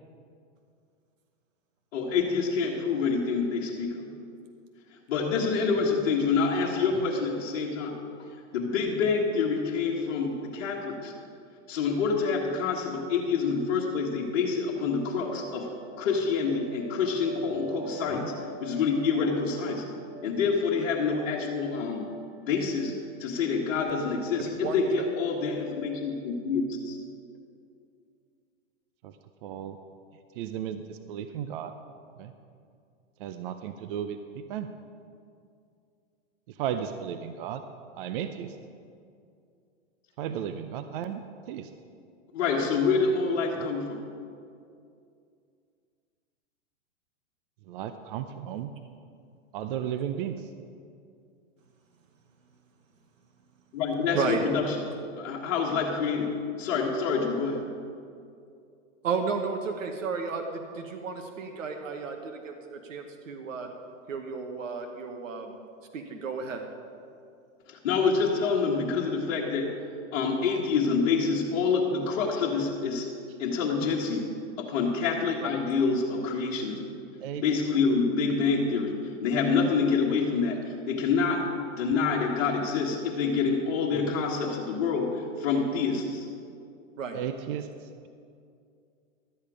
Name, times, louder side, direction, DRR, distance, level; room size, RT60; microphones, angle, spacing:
voice 1, 1.9-4.0 5.1-7.9 8.5-11.1 11.7-15.7 16.0-18.3 18.6-19.8 20.2-22.0 22.5-22.9 23.2-27.0 42.3-44.0 53.7-54.7 55.2-56.3 56.6-57.6 67.7-69.7 70.1-73.1 73.4-74.3 74.6-76.9 77.4-86.3, left 5 dB, 55° left, -4 dB, 1.6 m, -27 dB
sound 1, 15.0-23.1 23.4-24.0 24.3-26.0, left 1 dB, 5° right, 0.7 m, -45 dB
voice 2, 17.7-18.3 29.0-29.1 29.4-29.8 30.4-31.7 32.2-32.3 33.2-34.2 34.5-34.7 36.6-37.6 38.0-38.5 40.2-41.2 41.5-41.7 43.6-43.7 47.7-48.7 49.5-50.4 73.8-74.0 77.2-77.4 83.9-84.0 87.1-87.7, right 9 dB, 45° right, 9 dB, 0.5 m, -34 dB
voice 3, 24.4-24.8 54.1-54.4 59.0-63.7 64.1-65.6 65.9-66.7 75.4-75.5 87.0-87.2, right 5 dB, 85° right, 4 dB, 1.2 m, -33 dB
12.5 x 8.7 x 5.0 m, 2.4 s
hypercardioid pair, 140°, 38 cm